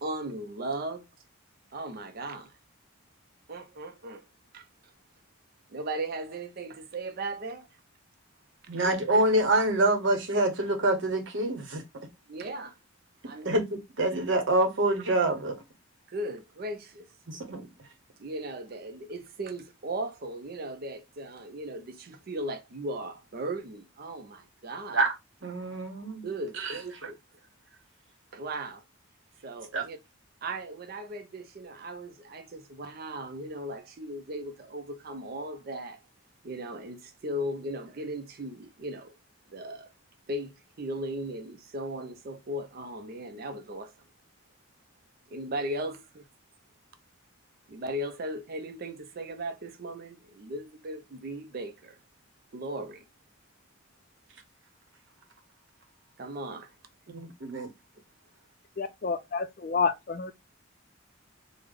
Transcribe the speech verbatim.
unloved. Oh my God. Mm-mm-mm. Nobody has anything to say about that? Not only unloved, but she had to look after the kids. Yeah. I mean, that is an awful job. Good gracious. You know, that it seems awful, you know, that, uh, you know, that you feel like you are a burden. Oh, my God. Mm-hmm. Good gracious. Wow. So, you know, I when I read this, you know, I was, I just, wow, you know, like she was able to overcome all of that, you know, and still, you know, get into, you know, the faith healing and so on and so forth. Oh, man, that was awesome. Anybody else? Anybody else have anything to say about this woman? Elizabeth B. Baker. Glory. Come on. Mm-hmm. That's a, that's a lot for her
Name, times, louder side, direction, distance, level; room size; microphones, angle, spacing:
voice 1, 0.0-1.0 1.7-2.5 3.5-4.2 4.5-4.6 5.7-7.6 8.8-8.9 12.3-12.7 13.3-13.6 16.1-17.0 18.2-25.0 26.2-26.9 28.3-28.8 29.4-30.0 30.4-36.0 36.4-39.1 39.5-39.9 40.3-40.5 40.8-43.9 45.3-46.0 47.7-51.7 52.5-53.0 56.2-56.7, right 1 dB, 50° right, 0.5 m, -37 dB
voice 2, 8.7-11.8 13.4-15.6 17.3-17.7 24.9-25.1 25.4-26.3 26.6-27.1 29.7-29.8 57.1-57.7, right 2 dB, 65° right, 0.8 m, -26 dB
voice 3, 58.8-60.3, left 5 dB, 45° left, 0.4 m, -29 dB
3.3 x 2.1 x 3.5 m
head